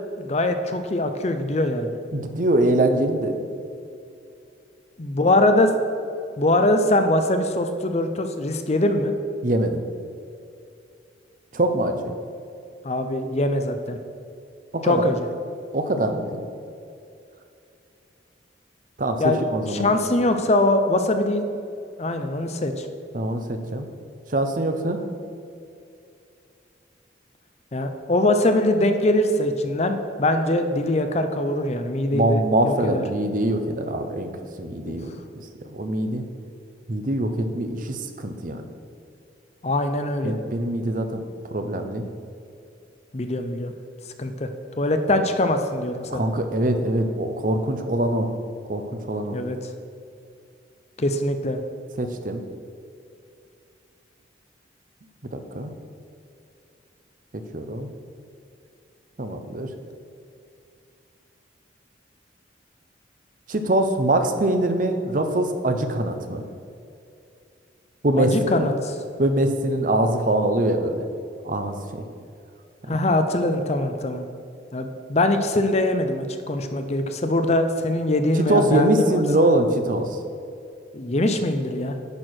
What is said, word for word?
gayet çok iyi akıyor gidiyor yani. Gidiyor, eğlenceli de. Bu arada bu arada sen wasabi soslu Doritos risk yedin mi? Yemedim. Çok mu acı? Abi yeme zaten. O çok kadar. Acı. O kadar mı? Tamam, yani şansın yoksa o wasabi değil. Aynen onu seç. Tamam, onu seçeceğim. Şansın yoksa? Yani o wasabi'li denk gelirse içinden bence dili yakar kavurur yani mideyi de yok eder. Mideyi yok eder abi, en kötüsü mideyi yok etmesi. O mide, mide yok etme işi sıkıntı yani. Aynen öyle. Benim, benim mide zaten problemli. Biliyorum biliyorum. Sıkıntı. Tuvaletten çıkamazsın diyorum sana. Kanka evet evet, o korkunç olan o. Korkunç olan o. Evet. Kesinlikle. Seçtim. Bir dakika. Geçiyorum. Tamamdır. Cheetos Max peynir mi? Ruffles acı kanat mı? Bu Messi, acı kanat. Böyle Messi'nin ağzı falan oluyor ya böyle. Ağzı şey. Aha, hatırladım, tamam tamam. Ya ben ikisini de yemedim açık konuşmak gerekirse. Burada senin yediğin... Cheetos yemişsindir oğlum, Cheetos. Yemiş miyimdir ya?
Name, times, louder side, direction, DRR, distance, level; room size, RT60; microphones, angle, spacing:
voice 1, 0.2-2.0 5.0-5.7 6.4-9.1 12.8-14.0 14.8-15.2 19.2-19.4 19.7-21.4 22.0-22.9 27.7-33.0 34.8-35.0 39.6-40.3 43.1-43.7 44.2-44.5 44.8-46.3 49.3-49.6 51.0-51.6 68.1-68.7 72.9-74.3 74.7-79.5 80.9-82.0, left 1 dB, 35° left, 7 dB, 0.6 m, -22 dB
voice 2, 2.1-3.4 9.4-9.8 11.5-12.1 14.8-15.0 15.7-16.4 19.0-19.9 23.1-23.9 24.3-25.0 32.1-34.3 34.6-35.1 35.7-36.2 36.9-38.6 40.2-41.2 41.5-42.0 46.1-48.3 48.7-49.4 52.0-52.4 55.3-55.7 57.5-57.9 59.2-59.7 63.5-66.5 68.0-68.7 69.2-71.1 71.4-72.0 72.9-73.0 78.5-80.2, right 1 dB, 45° right, 7 dB, 0.7 m, -23 dB
10.5 x 4.6 x 6.3 m, 2.5 s
head